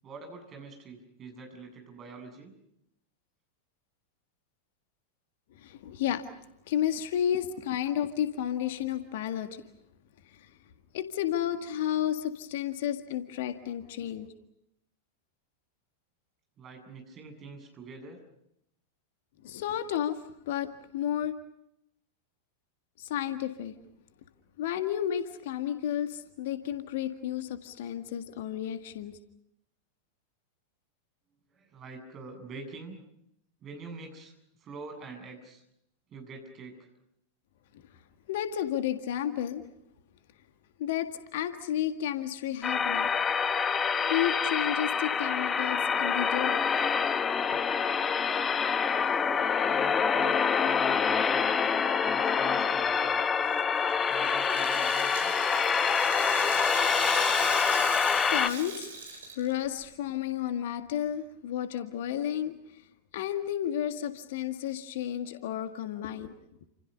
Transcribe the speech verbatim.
What about chemistry? Is that related to biology? Yeah, chemistry is kind of the foundation of biology. It's about how substances interact and change. Like mixing things together? Sort of, but more scientific. When you mix chemicals, they can create new substances or reactions. Like uh, baking? When you mix flour and eggs, you get cake. That's a good example. That's actually chemistry happening. Heat changes the chemicals in the dough. I have tried avocado toast. It's nasty looking. Does it ever burn? Once, rust forming on metal, water boiling, anything where substances change or combine.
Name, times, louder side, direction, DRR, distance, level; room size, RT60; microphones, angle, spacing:
voice 1, 0.0-2.5 16.6-18.2 31.5-33.0 33.6-34.3 34.6-35.6 36.1-36.9 49.6-50.4 50.6-51.5 52.0-53.2 54.1-55.5, right 4 dB, 30° right, 4 dB, 7.8 m, -45 dB
voice 2, 5.5-6.3 6.7-9.6 10.3-10.5 10.9-14.3 19.4-21.3 23.0-23.7 24.6-29.2 38.3-39.7 40.8-43.1 44.1-46.6 47.3-47.6 57.9-58.0 58.3-58.9 59.3-62.8 63.1-66.3, left 10 dB, 55° left, 8 dB, 1.9 m, -32 dB
sound 1, 42.6-58.5, left 6 dB, 20° left, 1.3 m, -26 dB
Rattle (instrument), 53.4-59.7, right 4 dB, 65° right, 5.2 m, -39 dB
29.5 x 28.0 x 5.5 m, 0.79 s
figure-of-eight pair, 90°, 0 cm